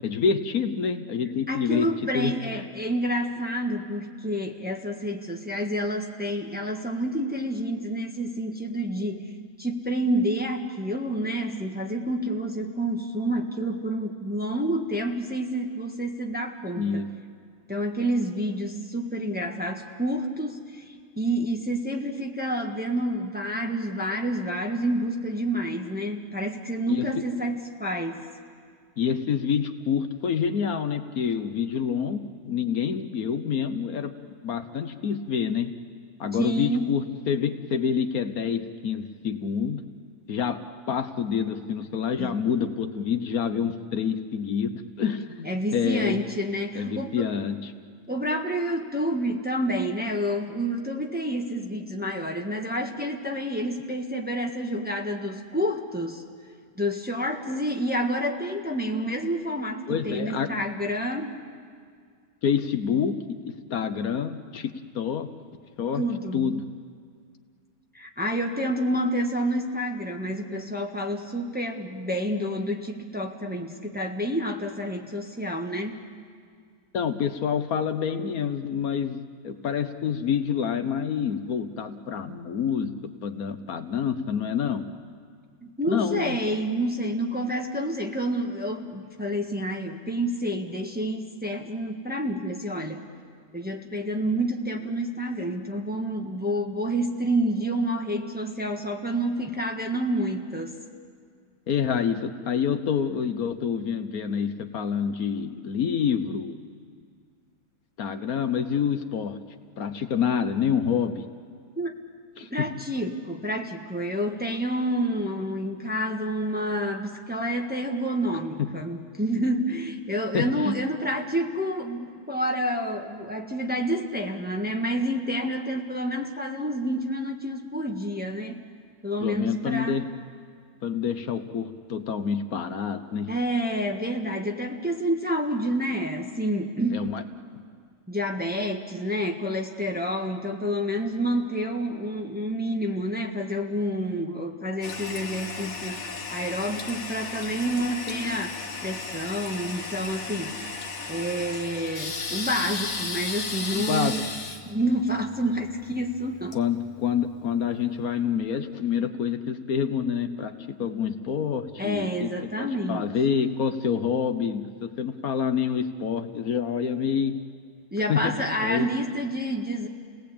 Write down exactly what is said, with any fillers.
É divertido, né? A gente tem que se Aquilo divertir pre- também. é, é engraçado porque essas redes sociais elas têm, elas são muito inteligentes nesse sentido de te prender aquilo, né? Assim, fazer com que você consuma aquilo por um longo tempo sem se- você se dar conta. Sim. Então, aqueles vídeos super engraçados, curtos, e, e você sempre fica vendo vários, vários, vários em busca de mais, né? Parece que você E, nunca se esse, satisfaz. e esses vídeos curtos foi genial, né? Porque o vídeo longo, ninguém, eu mesmo, era bastante difícil ver, né? Agora o vídeo Sim. curto, você vê, você vê ali que é dez, quinze segundos, já passa o dedo assim no celular, já muda para outro vídeo, já vê uns três seguidos. É É, viciante, né? é O, viciante. o próprio YouTube também, né? O, o YouTube tem esses vídeos maiores, mas eu acho que ele também, eles perceberam essa jogada dos curtos, dos shorts, e, e agora tem também o mesmo formato que Pois tem é, no a- Instagram, Facebook, Instagram, TikTok, Short, tudo. tudo. Ah, eu tento manter só no Instagram, mas o pessoal fala super bem do, do TikTok também. Diz que tá bem alta essa rede social, né? Não, o pessoal fala bem mesmo, mas parece que os vídeos lá é mais voltado para música, para dança, não é não? Não Não, né? sei, não sei, não confesso que eu não sei, porque eu, não, eu falei assim, ah, eu pensei, deixei certo pra mim, falei assim, olha, eu já tô perdendo muito tempo no Instagram, então vou, vou, vou restringir uma rede social só pra eu não ficar vendo muitas. É, Raíssa, aí eu tô, igual eu tô vendo vendo aí você falando de livro, Instagram, mas e o esporte? Pratica nada, nenhum hobby? Pratico, pratico. Eu tenho um- um, em casa uma bicicleta ergonômica. Eu, eu não, eu não pratico fora atividade externa, né? Mas interna eu tento pelo menos fazer uns vinte minutinhos por dia, né? Pelo Pelo menos menos para não, para. de, pra não deixar o corpo totalmente parado, né? É verdade, até por questão de saúde, né? Assim, É uma, diabetes, né? Colesterol, então pelo menos manter um, um- um mínimo, né? Fazer algum, fazer esses exercícios aeróbicos para também manter a pressão. Então, assim, é o básico, mas assim, o básico. não, não faço mais que isso, não. Quando, quando, quando a gente vai no médico, a primeira coisa que eles perguntam, né? Pratica algum esporte? O É, que que você gosta de exatamente. fazer? Qual o seu hobby? Se você não falar nenhum esporte, já olha meio. Já passa a É, lista de, de exames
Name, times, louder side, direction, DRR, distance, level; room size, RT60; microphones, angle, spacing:
voice 1, 0.0-2.7 16.8-17.1 26.9-27.1 29.0-32.2 32.5-34.1 34.4-35.7 36.2-39.8 40.3-40.6 40.9-46.2 46.7-47.7 59.9-60.5 62.4-65.3 65.8-66.0 66.3-66.6 76.9-79.2 79.4-84.8 85.9-86.4 101.7-106.6 108.0-109.4 109.8-111.3 112.4-112.7 118.6-118.7 120.3-120.7 129.2-130.1 130.8-133.3 136.9-137.2 137.5-137.6 153.7-154.2 156.5-167.4 168.1-168.3 168.6-168.9, left 7 dB, 70° left, 8 dB, 1.4 m, -27 dB
voice 2, 1.2-9.3 9.6-17.0 17.7-28.2 36.4-36.9 42.2-42.4 45.4-47.2 48.1-56.2 56.8-61.3 66.0-66.6 67.9-76.0 85.6-93.0 93.5-100.7 111.7-112.0 112.5-128.7 129.0-130.0 133.3-137.1 138.1-146.0 146.3-150.6 151.1-154.3 154.6-156.6 161.8-163.1 167.9-169.9, equal, 5° right, 1 dB, 1.5 m, -29 dB
Toilet flush, 144.8-157.5, left 4 dB, 50° left, 1.7 m, -35 dB
30.0 x 18.5 x 8.6 m, 2.1 s
omnidirectional pair, 1.6 m